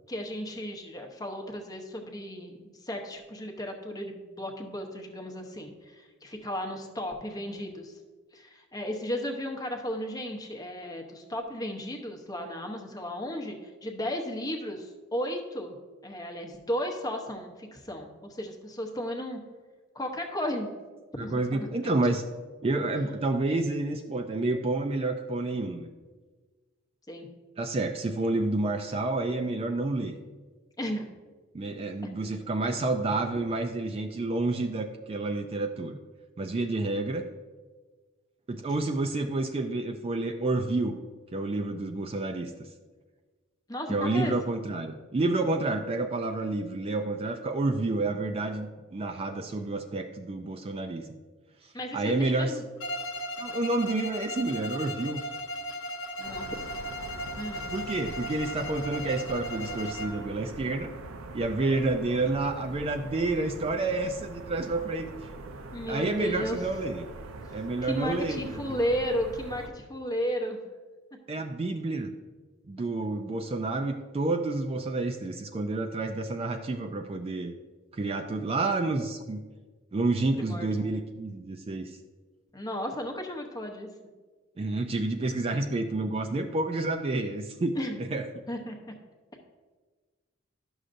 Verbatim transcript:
que a gente já falou outras vezes sobre certos tipos de literatura de blockbuster, digamos assim, que fica lá nos top vendidos. É, esses dias eu vi um cara falando, gente, é, dos top vendidos lá na Amazon, sei lá onde, de dez livros, oito, é, aliás, dois só são ficção. Ou seja, as pessoas estão lendo qualquer coisa. coisa que... Então, mas eu, é, talvez nesse ponto, é meio pão é melhor que pão nenhum, né? Sim. Tá certo, se for um livro do Marçal, aí é melhor não ler. é, você fica mais saudável e mais inteligente longe daquela literatura. Mas via de regra... Ou se você for escrever, for ler Orville, que é o livro dos bolsonaristas. Nossa, que é o livro ao contrário. Livro ao contrário, pega a palavra livro, lê ao contrário, fica Orville, é a verdade narrada sobre o aspecto do bolsonarismo. Mas aí é melhor. O nome do livro é esse, mulher, Orville. Por quê? Porque ele está contando que a história foi distorcida pela esquerda e a verdadeira, a verdadeira história é essa de trás para frente. Meu aí é melhor você não ler. É melhor que não marketing ler. fuleiro, que marketing fuleiro. É a Bíblia do Bolsonaro e todos os bolsonaristas. Eles se esconderam atrás dessa narrativa para poder criar tudo lá nos longínquos de dois mil e quinze, dois mil e dezesseis. Nossa, eu nunca tinha ouvido falar disso. Eu não tive de pesquisar a respeito, não gosto nem pouco de saber. Assim.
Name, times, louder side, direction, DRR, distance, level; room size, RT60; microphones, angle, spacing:
voice 1, 0.1-8.0 8.3-15.8 16.0-19.4 19.9-20.7 21.1-21.7 27.1-27.3 30.8-31.1 43.7-44.3 51.7-52.6 56.2-56.5 57.4-57.6 65.7-66.6 67.8-70.6 80.4-80.7 82.5-83.9 87.7-88.0 88.5-88.8, equal, 20° left, 3 dB, 0.8 m, -34 dB
voice 2, 21.2-22.2 22.6-25.9 27.6-30.2 31.5-36.0 36.4-37.2 38.5-41.0 41.3-42.5 43.9-51.1 51.9-52.6 53.4-55.2 57.7-60.9 61.3-65.3 65.9-67.1 67.5-68.6 71.3-72.1 72.7-77.5 77.9-79.4 79.9-82.0 84.6-88.2, right 2 dB, 30° right, 5 dB, 0.3 m, -29 dB
Bowed string instrument, 52.8-60.3, left 1 dB, 65° left, 0.8 m, -37 dB
sound 1, 56.2-69.7, right 2 dB, 70° right, 0.6 m, -43 dB
11.0 x 6.4 x 2.6 m, 1.4 s
head